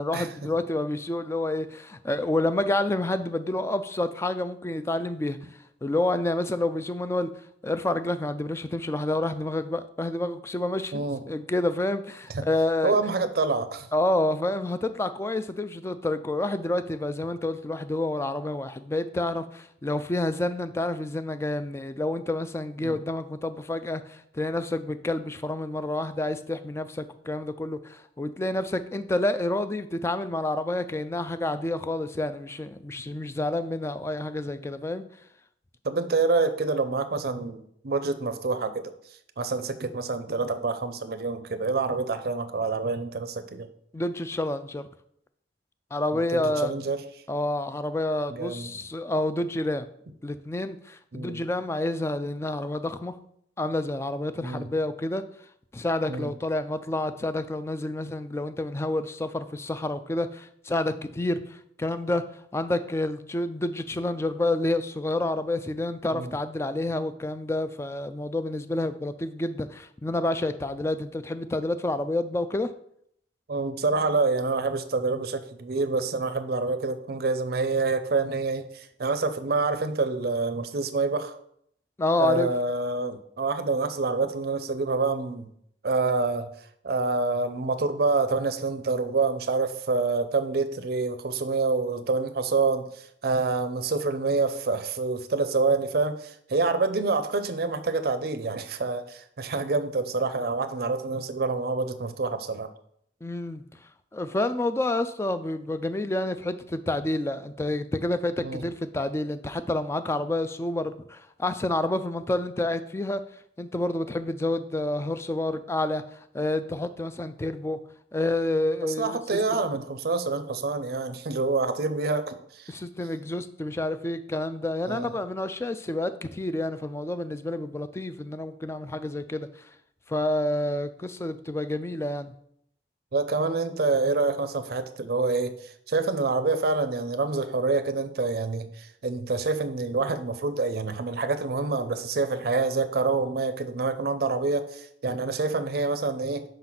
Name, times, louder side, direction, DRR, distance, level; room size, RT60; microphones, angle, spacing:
voice 1, 0.0-5.4 5.8-7.3 7.6-13.0 13.9-35.0 43.9-44.9 45.9-46.7 47.3-49.9 50.2-53.2 53.6-55.2 55.7-62.2 62.5-72.7 82.0-82.5 103.2-103.6 104.1-113.2 113.6-116.0 116.3-117.8 118.1-119.6 122.7-129.5 130.1-132.3, left 1 dB, 15° left, 11 dB, 0.3 m, -29 dB
voice 2, 12.8-13.9 22.8-23.0 35.8-38.8 39.4-43.7 46.3-47.0 48.3-48.7 51.1-51.4 54.4-54.7 56.1-56.3 66.1-66.3 73.5-81.4 82.2-85.5 85.8-86.5 86.8-102.7 108.4-108.6 118.8-122.7 124.8-125.1 133.1-146.4, right 3 dB, 60° right, 11 dB, 0.5 m, -27 dB
5.1 x 4.0 x 5.8 m, 0.70 s
head